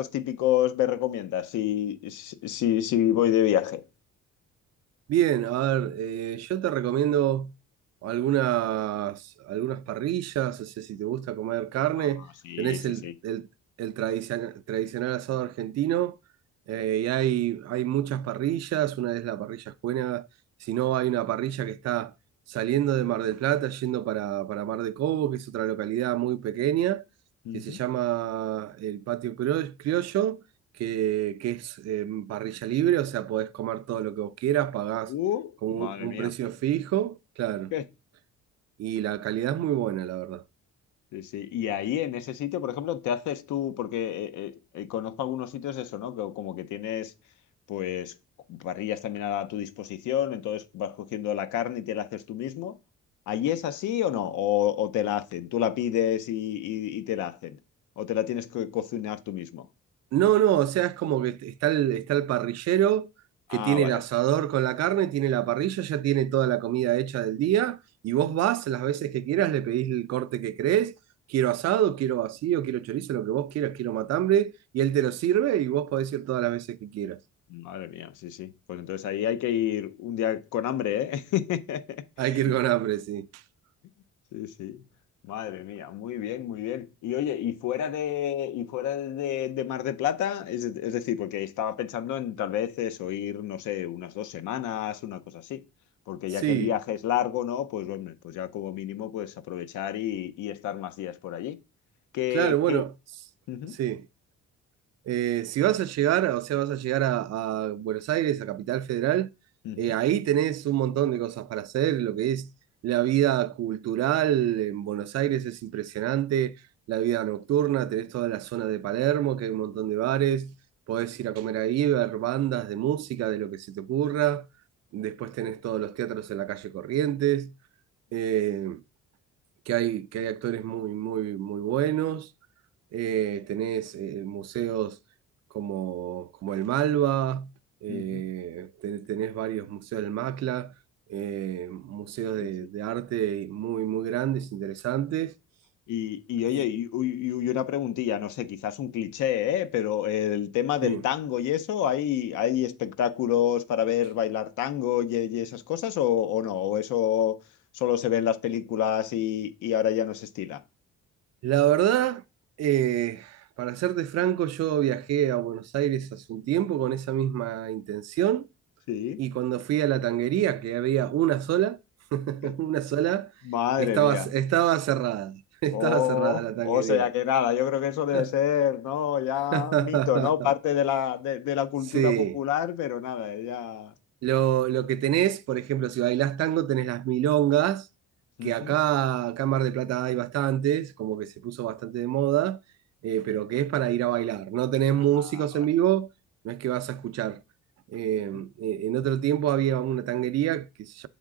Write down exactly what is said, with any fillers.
los típicos me recomiendas si, si, si voy de viaje? Bien, a ver, eh, yo te recomiendo algunas, algunas parrillas, o sea, si te gusta comer carne, Ah, sí, tenés sí, el, sí. el, el tradicional, tradicional asado argentino, eh, y hay, hay muchas parrillas, una es la parrilla Escuena, si no hay una parrilla que está saliendo de Mar del Plata, yendo para, para Mar de Cobo, que es otra localidad muy pequeña, que se Ujú. llama el Patio Crio- Criollo, que, que es eh, parrilla libre, o sea, podés comer todo lo que vos quieras, pagás Uh, con un, madre un mía. precio fijo, claro. ¿Qué? Y la calidad es muy buena, la verdad. Sí, sí. Y ahí en ese sitio, por ejemplo, te haces tú, porque eh, eh, eh, conozco algunos sitios eso, ¿no? Que como que tienes, pues, parrillas también a tu disposición, entonces vas cogiendo la carne y te la haces tú mismo. ¿Allí es así o no? ¿O, o te la hacen? ¿Tú la pides y, y- y te la hacen? ¿O te la tienes que cocinar tú mismo? No, no, o sea, es como que está el, está el parrillero que Ah, tiene el vale. asador con la carne, tiene la parrilla, ya tiene toda la comida hecha del día, y vos vas las veces que quieras, le pedís el corte que querés, quiero asado, quiero vacío, quiero chorizo, lo que vos quieras, quiero matambre, y él te lo sirve y vos podés ir todas las veces que quieras. Madre mía, sí, sí. Pues entonces ahí hay que ir un día con hambre, ¿eh? Hay que ir con hambre, sí. Sí, sí. Madre mía, muy bien, muy bien. Y oye, y fuera de, y fuera de, de Mar de Plata, es, es decir, porque estaba pensando en tal vez eso, ir, no sé, unas dos semanas, una cosa así. Porque ya que el Sí, viaje es largo, ¿no? Pues hombre, pues ya como mínimo, pues aprovechar y, y estar más días por allí. claro, Que, que... bueno, s- Ujú. sí. Eh, si vas a llegar, o sea, vas a llegar a, a Buenos Aires, a Capital Federal, eh, Ujú. ahí tenés un montón de cosas para hacer, lo que es la vida cultural en Buenos Aires es impresionante, la vida nocturna, tenés toda la zona de Palermo, que hay un montón de bares, podés ir a comer ahí, ver bandas de música, de lo que se te ocurra, después tenés todos los teatros en la calle Corrientes. eh, que hay, que hay actores muy, muy, muy buenos. Eh, tenés eh, museos como, como el Malva, Ujú. eh, ten- tenés varios museos del MACLA, eh, museos Sí, de, sí. de arte muy, muy grandes, interesantes. Y, y oye, Y y, y- y una preguntilla, no sé, quizás un cliché, ¿eh? Pero el tema del sí. tango y eso, ¿hay, hay espectáculos para ver bailar tango y, y esas cosas o, o no? ¿O eso solo se ve en las películas y, y ahora ya no se estila? La verdad, eh, para serte franco, yo viajé a Buenos Aires hace un tiempo con esa misma intención. Y Sí. cuando fui a la tanguería, que había una sola, una sola, Madre estaba, mía. estaba cerrada. Estaba cerrada la Oh, o sea tanguería. que nada, yo creo que eso debe ser, ¿no? Ya mito, ¿no? Parte de la, de, de la cultura Sí. popular, pero nada, ya. Lo, lo que tenés, por ejemplo, si bailás tango, tenés las milongas, que Ujú. acá, acá en Mar del Plata hay bastantes, como que se puso bastante de moda, eh, pero que es para ir a bailar. No tenés Ah, músicos en vale. vivo, no es que vas a escuchar. Eh, eh, en otro tiempo había una tanguería que se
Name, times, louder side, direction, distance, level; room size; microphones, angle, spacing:
voice 1, 0.0-3.9 12.0-12.1 12.5-13.1 27.4-27.8 35.1-36.3 37.7-37.8 41.1-47.1 47.7-48.1 48.5-52.8 53.3-57.6 58.0-59.7 63.5-64.0 77.5-82.0 84.3-84.8 85.2-95.6 96.1-101.6 102.1-102.8 103.5-103.8 109.7-109.9 137.9-138.2 142.4-142.5 145.9-157.4 157.7-160.6 168.9-169.2 172.4-172.5 173.5-174.3 175.7-183.9 188.4-188.7, left 11 dB, 85° left, 0.6 m, -28 dB
voice 2, 5.1-7.5 8.0-12.3 12.6-13.5 13.8-16.1 16.7-20.2 20.6-22.1 22.5-27.0 27.5-30.4 30.8-35.1 35.6-37.7 38.8-40.4 60.1-63.1 63.5-67.8 68.0-70.9 71.3-77.2 82.2-83.4 96.3-96.7 102.3-102.9 103.7-104.1 105.1-109.3 109.8-112.5 112.8-116.5 116.9-120.5 120.9-124.5 124.9-127.5 128.1-128.8 129.7-132.3 132.9-135.0 135.5-137.5 137.8-140.7 141.1-145.3 146.5-146.7 150.8-151.0 161.4-162.2 162.6-168.5 169.2-171.8 172.1-173.3 173.8-177.1 178.1-178.3 179.5-180.5 181.9-182.4 184.2-187.9 188.4-192.6 193.0-196.1 196.4-197.4 197.9-201.1, right 12 dB, 60° right, 0.5 m, -27 dB
7.3 x 3.6 x 3.6 m
cardioid pair, 90°, 30 cm